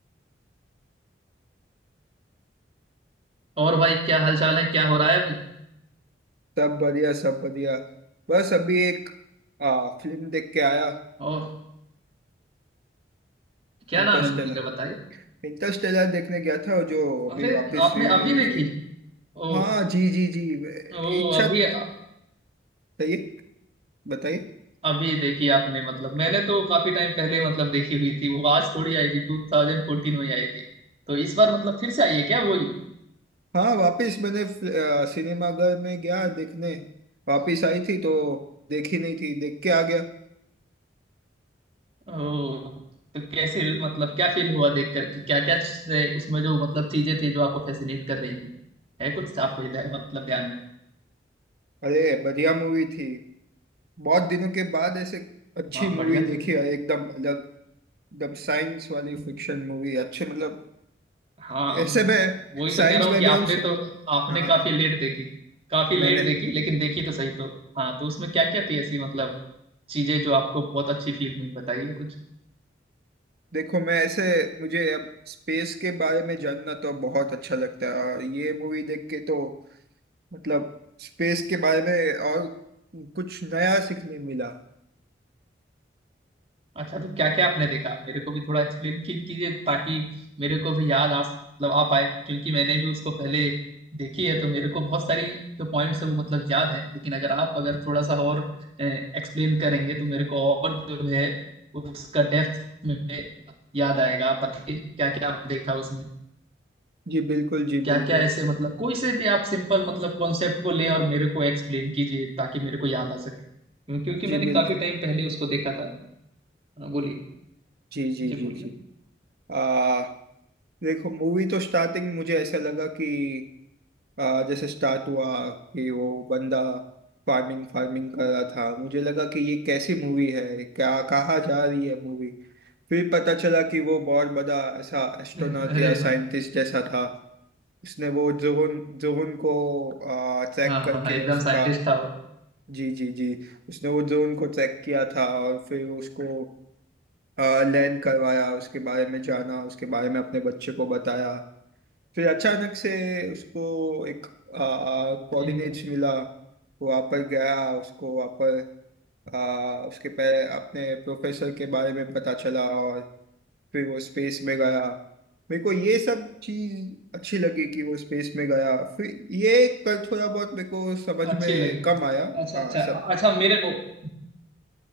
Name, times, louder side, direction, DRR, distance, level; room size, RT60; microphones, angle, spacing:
voice 1, 3.6-5.4 11.2-11.5 13.9-15.0 17.3-18.7 19.4-19.6 20.9-21.8 24.8-30.6 31.1-32.7 42.1-42.6 43.1-48.4 49.0-50.6 55.7-56.2 59.2-59.3 61.4-62.0 62.5-63.8 64.1-65.1 65.7-69.3 69.9-72.1 86.8-90.1 90.4-91.3 91.6-93.5 94.0-98.4 98.8-101.3 101.7-102.5 102.8-103.2 103.7-106.0 107.8-113.2 113.9-115.9 116.8-117.2 118.2-118.7 135.3-136.1 140.6-142.1 155.4-155.6 171.2-171.8 172.3-174.1, right 2 dB, 35° right, 2 dB, 2.7 m, -25 dB
voice 2, 6.6-7.8 8.3-9.0 9.6-11.0 13.9-14.6 15.4-18.6 19.5-21.5 23.0-23.2 24.1-24.4 33.5-36.8 37.3-38.4 38.7-40.1 51.8-53.2 54.0-55.2 55.6-57.4 58.1-60.6 61.7-62.4 62.7-63.5 64.3-64.6 65.9-66.3 73.5-79.5 80.3-80.7 81.0-82.5 82.9-84.5 107.1-108.2 114.3-114.6 117.9-118.7 119.5-120.1 120.8-123.4 124.2-126.8 127.3-132.3 132.9-137.1 137.8-141.7 142.7-143.4 143.7-146.5 147.4-151.4 152.2-154.2 154.5-156.3 156.8-158.7 159.3-163.0 163.7-165.0 165.5-166.9 167.2-173.0, right 2 dB, 55° right, 7 dB, 1.3 m, -25 dB
13.0 x 11.0 x 9.9 m, 0.76 s
head